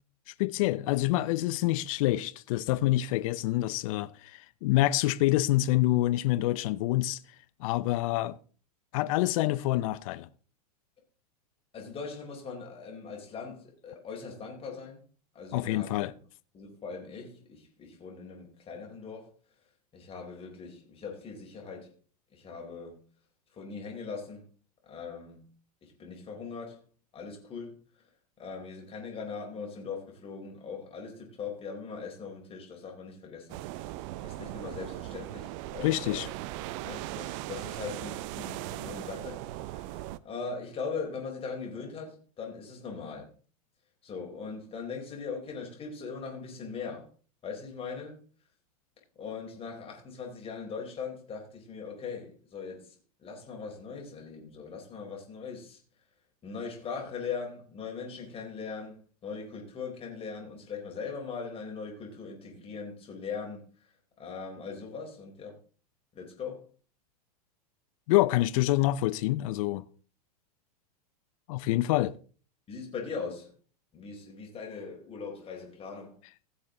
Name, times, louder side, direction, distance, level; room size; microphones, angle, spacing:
voice 1, 0.4-7.2 7.6-8.4 8.9-10.3 15.5-16.1 35.8-36.3 68.1-69.8 71.5-72.2, left 16 dB, 60° left, 0.7 m, -26 dB
voice 2, 11.7-15.0 15.3-16.0 16.5-19.3 19.9-21.9 22.3-23.0 23.5-24.5 24.8-25.5 25.8-26.8 27.1-27.8 28.4-33.6 34.2-36.3 36.8-39.4 39.7-43.3 44.0-47.1 47.4-48.2 49.2-52.9 53.2-55.8 56.4-63.6 64.2-65.6 66.1-66.7 72.7-73.5 73.9-76.1, left 5 dB, 30° left, 4.2 m, -40 dB
sound 1, 33.5-40.2, right 16 dB, 50° right, 0.6 m, -39 dB
16.5 x 6.6 x 3.8 m
hypercardioid pair, 105°, 20 cm